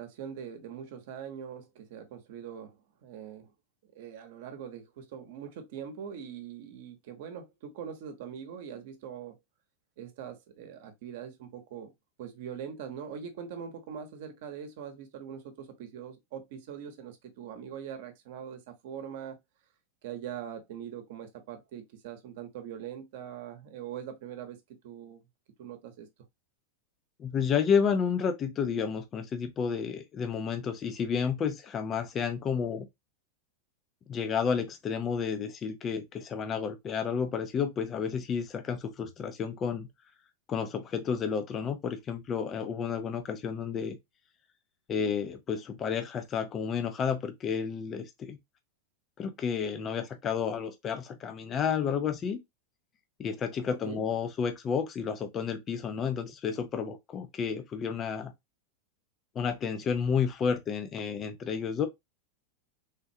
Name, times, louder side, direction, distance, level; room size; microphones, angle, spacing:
voice 1, 0.0-2.8 3.0-3.5 3.9-9.4 10.0-11.9 12.2-19.4 20.0-24.6 24.8-25.2 25.6-26.1 53.8-54.0, right 8 dB, 60° right, 0.9 m, -42 dB
voice 2, 27.2-32.9 34.1-39.9 40.5-44.0 44.9-48.4 49.2-52.4 53.2-58.3 59.3-61.9, left 6 dB, 20° left, 0.4 m, -31 dB
3.5 x 2.1 x 2.7 m
supercardioid pair, 160°, 0 cm